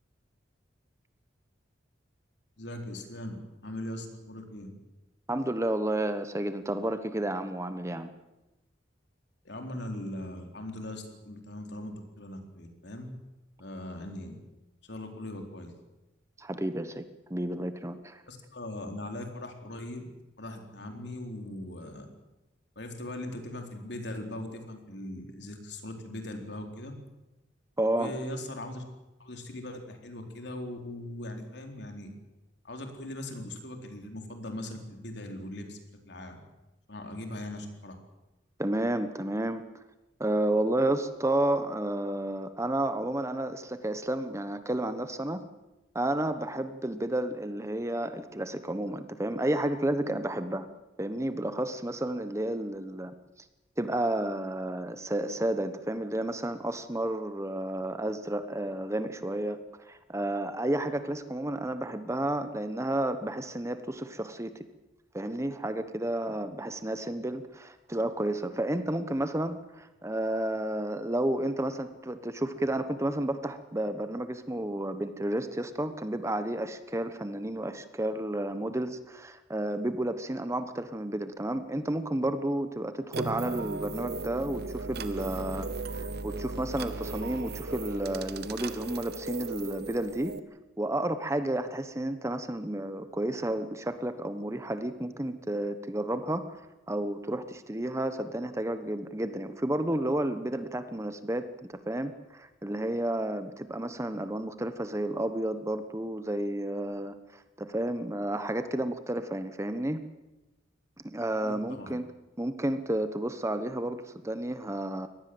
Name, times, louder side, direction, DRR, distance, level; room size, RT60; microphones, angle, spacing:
voice 1, 2.6-3.4 3.6-4.7 9.4-13.1 13.6-14.4 14.8-15.7 18.3-20.1 20.4-22.1 22.8-27.0 27.9-28.8 29.2-32.1 32.6-35.8 36.1-36.4 36.9-38.0 111.4-111.9, left 1 dB, 65° left, 4 dB, 3.9 m, -40 dB
voice 2, 5.3-8.1 16.4-18.2 27.8-28.1 38.6-39.6 40.2-45.4 45.9-50.7 51.0-53.1 53.8-64.5 65.1-85.7 85.9-90.3 90.8-110.0 111.0-112.1 112.4-115.1, right 1 dB, 15° right, 10 dB, 1.1 m, -31 dB
sound 1, 83.1-90.4, right 3 dB, 60° right, 1.1 m, -37 dB
24.0 x 19.0 x 7.9 m, 1.0 s
head